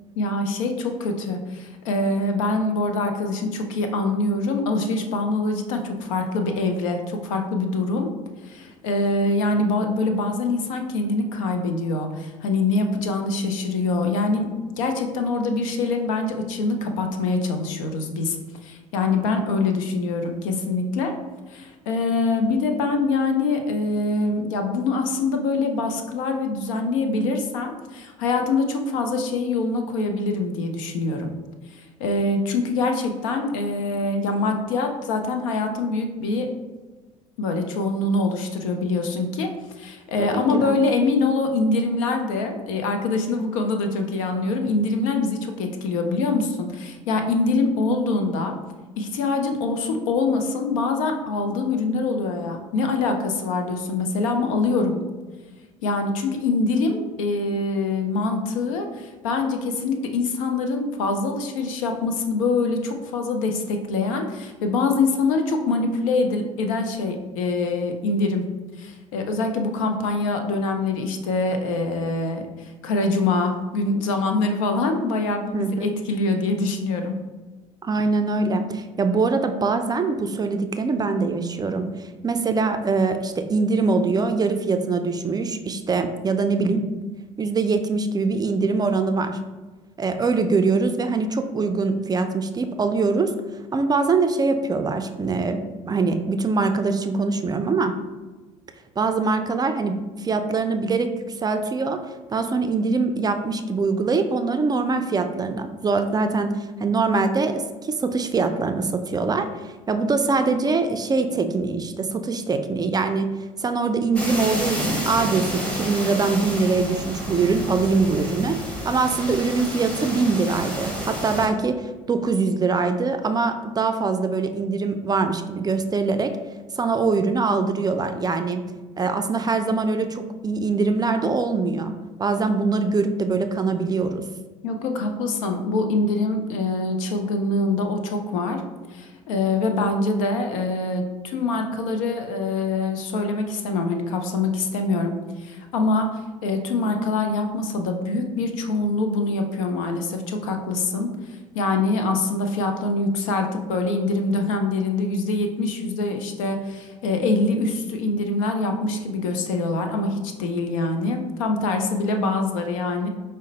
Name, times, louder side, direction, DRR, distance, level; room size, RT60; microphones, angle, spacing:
voice 1, 0.2-8.1 8.4-14.5 14.8-18.4 18.6-21.1 21.5-31.3 31.7-36.5 37.4-39.5 39.8-48.6 49.0-55.0 55.8-68.4 68.8-77.2 134.6-138.6 138.9-163.1, left 3 dB, 80° left, 5 dB, 0.6 m, -24 dB
voice 2, 40.2-40.8 75.5-75.9 77.8-86.9 87.4-89.4 90.0-93.3 93.7-97.9 99.0-101.1 101.4-102.0 102.3-109.5 109.9-113.3 113.6-126.3 126.8-128.6 129.0-131.9 132.2-134.2, right 4 dB, 25° right, 7 dB, 0.4 m, -23 dB
sound 1, 114.2-121.5, equal, 5° left, 1.0 m, -30 dB
5.0 x 2.1 x 4.0 m, 1.3 s
hypercardioid pair, 65°, 17 cm